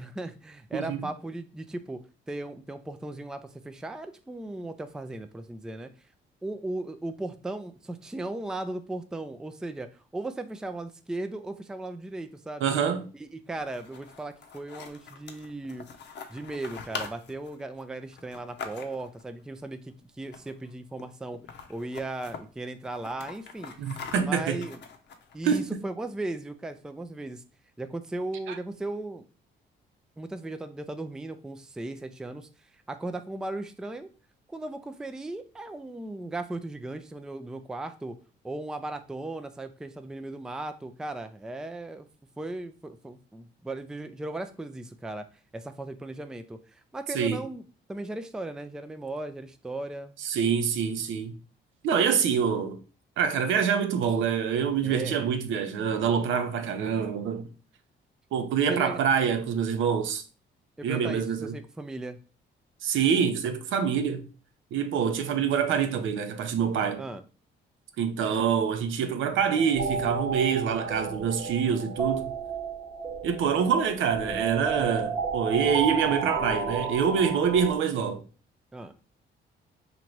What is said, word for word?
Era papo de, de, tipo, ter um, ter um portãozinho lá pra você fechar, era tipo um hotel fazenda, por assim dizer, né? O, o, o portão só tinha um lado do portão, ou seja, ou você fechava o lado esquerdo ou fechava o lado direito, sabe? Aham. E, e, cara, eu vou te falar que foi uma noite de, de medo, cara. Bateu ga- uma galera estranha lá na porta, sabe? Que não sabia que, que, que se ia pedir informação ou ia querer entrar lá, enfim. Mas. E isso foi algumas vezes, viu, cara? Isso foi algumas vezes. Já aconteceu, já aconteceu muitas vezes eu estar eu estar dormindo com seis, sete anos, acordar com um barulho estranho. Quando eu vou conferir, é um gafanhoto gigante em cima do meu, do meu quarto, ou uma baratona, sabe? Porque a gente tá dormindo no meio do mato. Cara, é. Foi, foi, foi- gerou várias coisas isso, cara. Essa falta de planejamento. Mas querendo ou Sim. não, também gera história, né? Gera memória, gera história. Sim, sim, sim. Não, e assim, o... Ah, cara, viajar é muito bom, né? Eu me divertia É. muito viajando, aloprava pra caramba. Pô, podia ir Você pra imagina. praia com os meus irmãos. Eu ia Eu, minha perguntar mãe, e isso, se eu sei com família. sim, sempre com família. E, pô, eu tinha família em Guarapari também, né? Que é a parte do meu pai. Ah, Então, a gente ia pra Guarapari, ficava um mês lá na casa dos meus tios e tudo. E, pô, era um rolê, cara. Era. Pô, e ia minha mãe pra praia, né? Eu, meu irmão e minha irmã mais nova. ah.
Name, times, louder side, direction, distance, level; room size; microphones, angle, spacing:
voice 1, 0.0-2.0 2.3-5.9 6.4-12.8 13.1-15.9 16.3-21.4 21.7-24.8 25.3-27.4 27.8-29.3 30.2-34.1 34.5-38.2 38.4-42.1 42.4-45.3 45.5-47.6 47.9-50.1 54.8-55.2 58.7-59.0 60.8-62.2 67.0-67.2 78.7-78.9, right 2 dB, 5° right, 0.3 m, -37 dB
voice 2, 0.7-1.1 12.6-13.1 23.8-24.6 25.4-25.6 28.5-28.6 47.1-47.4 50.2-51.3 51.8-52.8 53.2-57.5 58.3-60.2 60.8-61.6 62.8-64.2 64.7-67.0 68.0-72.3 73.2-78.2, right 7 dB, 80° right, 0.6 m, -26 dB
sound 1, 13.6-19.2 20.2-20.7 21.0-21.1 21.3-22.4 22.8-25.5, left 6 dB, 60° left, 0.7 m, -42 dB
sound 2, 69.6-77.8, right 5 dB, 30° right, 0.9 m, -32 dB
3.0 x 2.6 x 4.4 m
cardioid pair, 90°, 20 cm